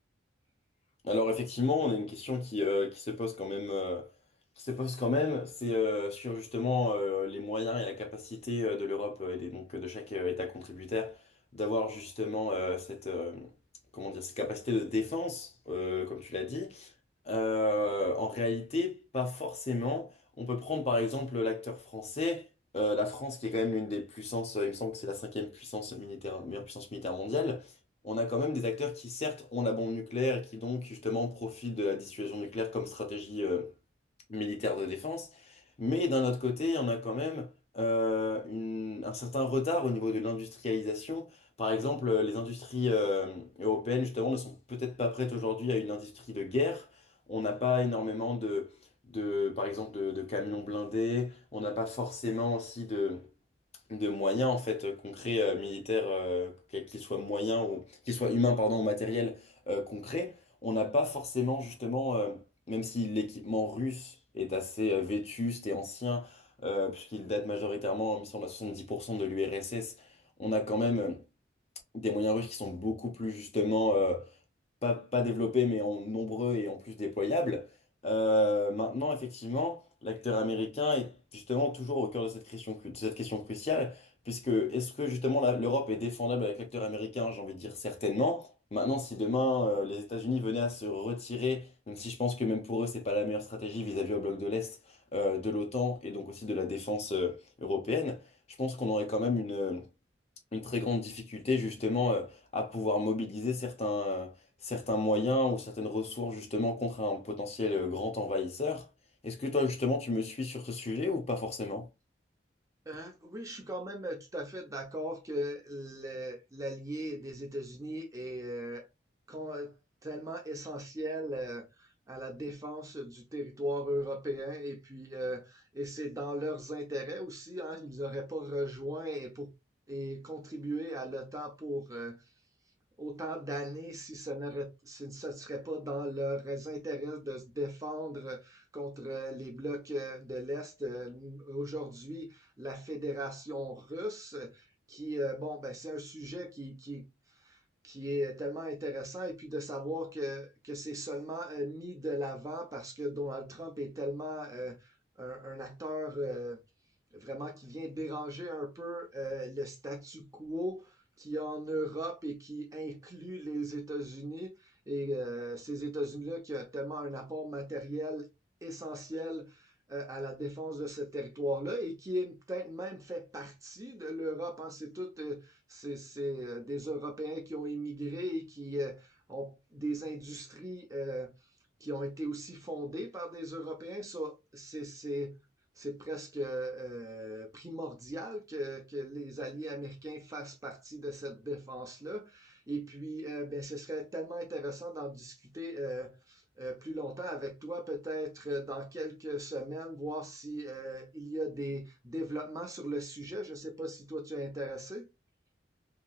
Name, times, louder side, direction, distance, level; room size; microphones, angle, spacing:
voice 1, 1.0-4.1 4.6-11.2 11.5-13.5 13.9-16.9 17.2-20.1 20.4-22.5 22.7-27.7 28.0-33.7 34.3-41.3 41.6-46.9 47.3-48.7 49.1-53.3 53.9-60.4 60.6-62.4 62.7-69.9 70.4-71.2 71.9-74.3 74.8-77.7 78.0-94.8 95.1-98.2 98.6-99.9 100.5-104.3 104.6-108.9 109.2-111.9, left 3 dB, 35° left, 0.6 m, -32 dB
voice 2, 112.9-118.9 119.3-119.7 120.0-129.5 129.9-132.2 133.0-147.1 147.4-147.6 147.8-154.9 155.2-156.6 157.1-168.3 168.6-181.3 181.8-185.4 185.8-205.1, equal, 15° right, 0.6 m, -38 dB
2.9 x 2.9 x 2.3 m
head